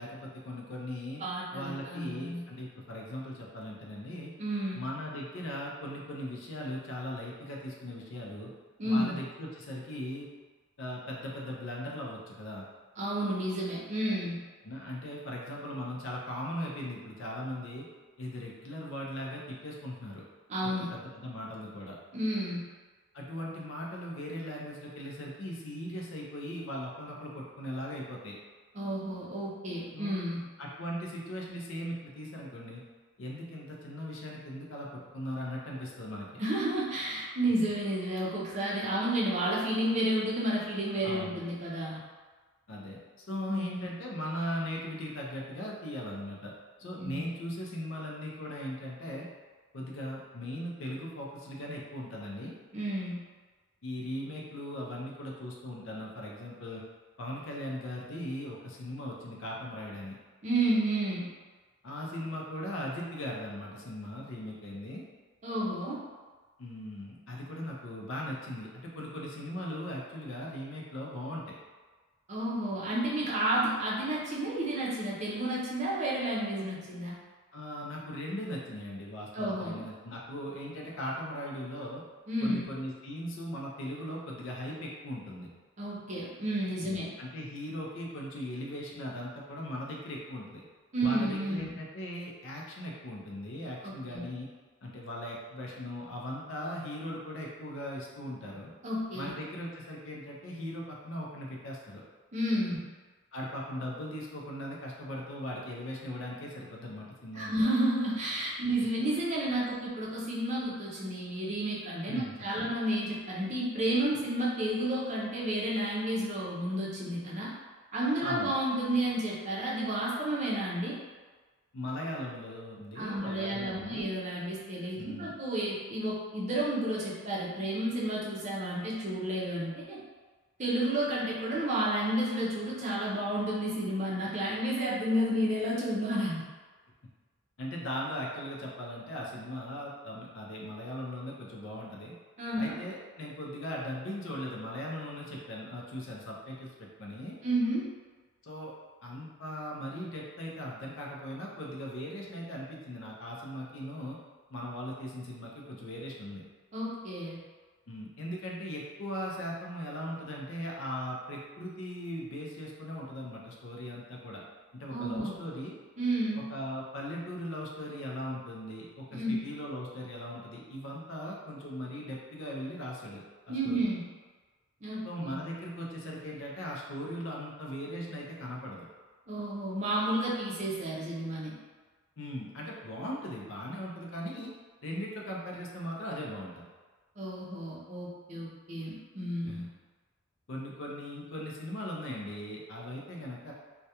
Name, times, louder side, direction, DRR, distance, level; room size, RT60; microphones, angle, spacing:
voice 1, 0.0-1.2 1.5-4.3 4.7-8.5 8.8-10.3 10.8-12.6 14.6-17.8 18.2-20.2 20.6-22.0 23.1-28.4 29.9-30.1 30.6-32.8 33.2-36.3 41.0-41.4 42.7-46.5 46.8-49.2 49.7-52.5 53.8-56.8 57.2-60.2 61.8-65.0 66.6-71.6 77.5-82.0 82.4-85.5 86.8-90.6 91.0-94.5 94.8-98.7 99.1-102.0 103.3-107.5 112.1-112.7 118.2-118.5 121.7-124.1 125.0-125.3 137.6-142.1 142.6-147.4 148.4-148.7 149.0-154.2 154.5-156.4 157.9-164.4 164.7-165.7 166.3-173.9 175.0-178.9 182.2-184.5 184.8-186.7 189.5-189.7 190.5-193.5, left 1 dB, 60° left, -2 dB, 0.5 m, -39 dB
voice 2, 1.2-2.4 4.4-4.8 8.8-9.2 13.0-14.4 20.5-20.9 22.1-22.6 28.7-30.4 36.4-42.0 43.5-43.9 47.0-47.2 52.7-53.2 60.4-61.3 65.4-66.0 72.3-77.2 79.3-79.8 82.3-82.7 85.8-87.1 90.9-91.7 93.8-94.2 98.8-99.3 102.3-102.8 107.4-117.5 117.9-121.0 122.9-130.0 130.6-136.4 142.4-142.8 147.4-147.9 156.7-157.4 164.9-165.4 166.0-166.5 169.1-169.4 173.5-174.0 174.8-175.4 179.3-181.5 187.2-189.6, right 1 dB, 35° right, -5 dB, 0.5 m, -31 dB
2.3 x 2.1 x 2.8 m, 1.4 s
head